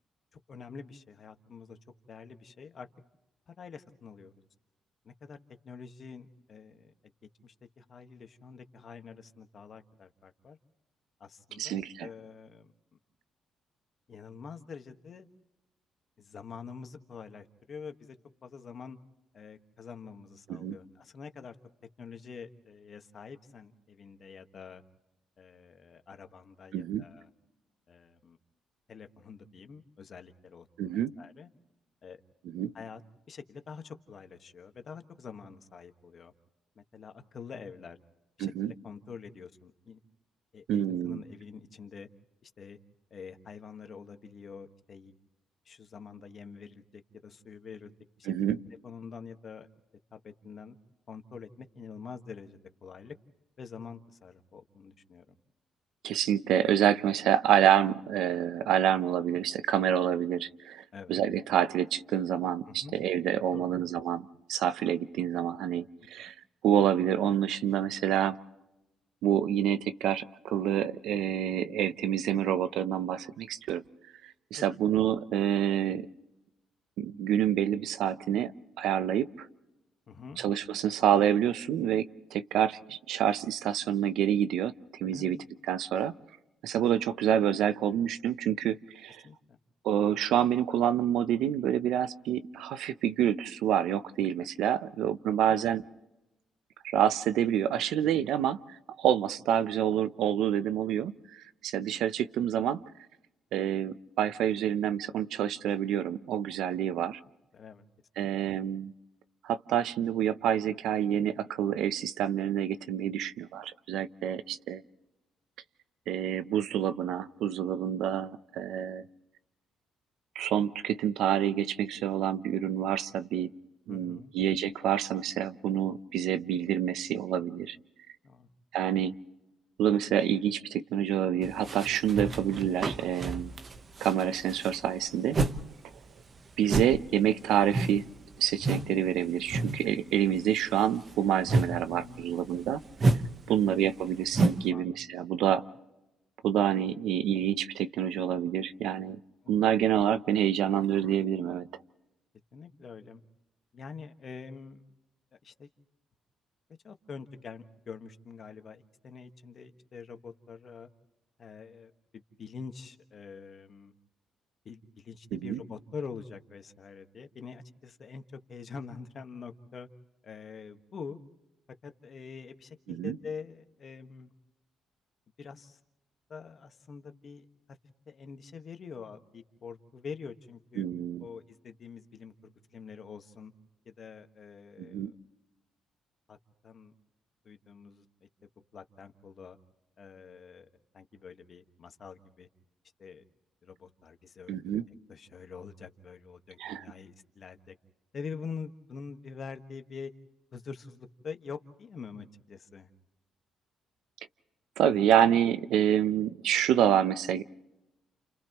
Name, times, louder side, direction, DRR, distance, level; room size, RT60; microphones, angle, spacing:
voice 1, 0.5-1.8 2.1-2.9 3.5-4.3 5.0-6.9 7.4-10.6 11.2-12.7 14.1-15.3 16.2-18.2 18.4-19.0 19.3-21.5 22.0-24.8 25.4-27.3 27.9-28.4 28.9-31.5 32.0-32.2 32.7-33.0 33.3-36.3 36.7-38.0 38.4-40.0 40.5-42.1 42.4-42.8 43.1-45.1 45.6-47.9 48.2-48.5 48.8-49.7 50.1-50.8 51.1-53.1 53.6-55.3 60.9-61.2 62.7-63.0 63.5-63.7 74.6-74.8 80.1-80.4 85.1-85.3 89.2-89.6 95.5-95.6 107.5-107.8 108.2-108.3 123.9-124.3 128.2-128.5 141.9-142.4 143.5-143.7 144.6-144.9 145.2-145.3 149.4-149.6 152.5-153.2 153.7-154.8 155.4-155.7 156.8-160.9 161.4-163.9 164.6-169.9 170.2-171.2 171.8-174.3 175.4-175.8 176.3-177.8 178.1-180.9 181.2-183.5 183.8-185.1 186.3-186.4 186.6-186.9 187.4-188.3 188.7-189.6 190.0-190.7 190.9-192.5 193.0-193.2 193.6-194.7 195.1-197.7 198.1-200.1 200.5-202.9, left 5 dB, 50° left, 7 dB, 1.5 m, -46 dB
voice 2, 11.6-12.1 20.5-20.8 26.7-27.0 30.8-31.1 32.5-32.7 38.4-38.7 40.7-41.2 48.3-48.6 56.0-60.8 61.1-66.3 66.6-68.4 69.2-73.8 74.2-76.1 77.0-78.5 78.8-79.5 80.4-84.7 85.0-85.4 85.7-86.1 86.6-89.2 89.8-95.8 96.8-102.8 103.5-107.2 108.2-108.9 109.4-114.8 116.1-119.0 120.3-123.5 123.9-127.8 128.7-129.1 129.8-133.5 134.0-135.4 136.6-138.1 138.4-142.8 143.5-145.6 146.4-149.2 149.5-151.7 165.3-165.6 172.9-173.2 180.8-181.2 184.8-185.1 194.5-194.8 196.6-196.8 204.8-207.4, right 10 dB, 85° right, 13 dB, 0.7 m, -27 dB
sound 1, 131.4-135.6 135.9-139.0 139.2-139.9 140.2-144.7, right 2 dB, 40° right, 1.1 m, -30 dB
30.0 x 29.0 x 3.0 m, 0.95 s
cardioid pair, 90°, 0 cm